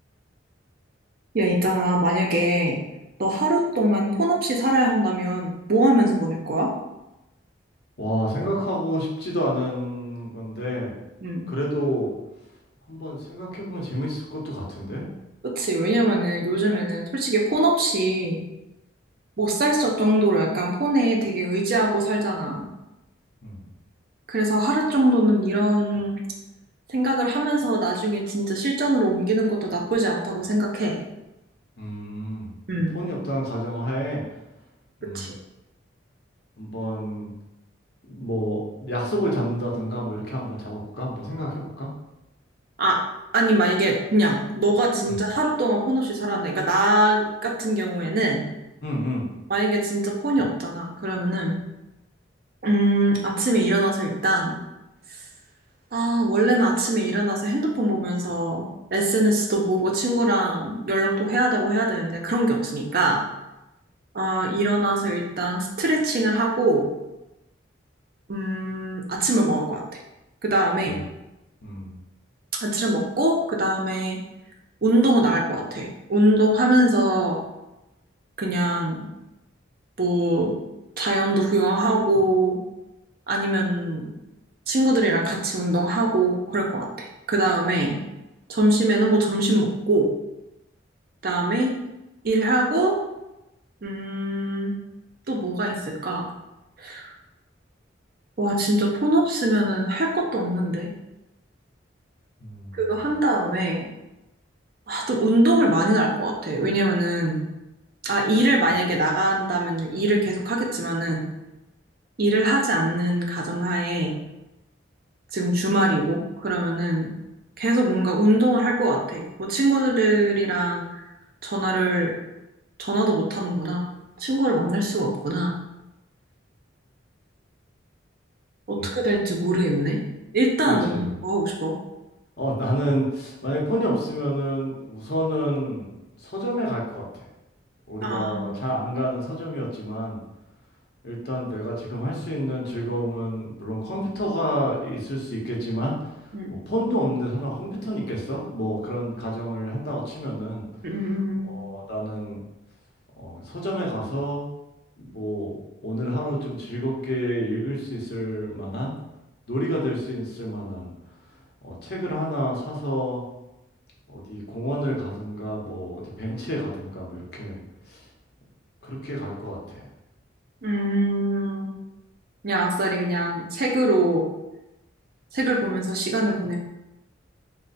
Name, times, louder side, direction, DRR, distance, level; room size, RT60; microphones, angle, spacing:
voice 1, 1.3-2.8 3.2-6.7 11.2-11.5 15.4-18.4 19.4-22.6 24.3-26.2 26.9-31.0 32.7-33.0 35.1-35.3 42.8-43.0 43.3-48.4 49.5-51.6 52.6-54.6 55.9-63.2 64.1-66.8 68.3-70.0 70.4-71.0 72.6-74.2 74.8-77.4 78.4-79.1 80.0-80.6 81.0-82.6 83.3-84.1 84.7-88.0 88.5-90.1 91.2-91.7 92.2-93.0 93.8-94.7 95.3-96.3 96.8-97.1 98.4-100.9 102.7-103.9 104.9-107.4 108.0-111.2 112.2-114.1 115.3-117.1 117.6-120.8 121.4-122.1 122.8-123.9 124.2-125.5 128.7-130.0 130.3-131.7 138.0-138.4 146.3-146.5 150.8-151.6 170.6-171.7 172.4-174.2 175.3-176.6, right 1 dB, 50° right, 0 dB, 0.6 m, -22 dB
voice 2, 8.0-10.9 11.5-12.1 12.9-15.1 23.4-23.7 31.8-32.5 32.9-34.2 35.0-35.3 36.6-37.3 38.0-41.9 45.0-45.2 48.8-49.3 70.8-71.0 71.6-72.0 102.4-102.8 128.8-128.9 130.7-131.1 132.4-135.9 136.2-137.3 137.9-140.2 141.0-146.1 146.5-150.6 151.4-152.4 153.2-154.5 155.0-159.0 159.5-160.9 161.6-163.2 164.1-167.6 167.9-168.0 168.8-169.9, equal, 55° left, -2 dB, 0.8 m, -29 dB
3.2 x 2.1 x 4.0 m, 0.93 s
head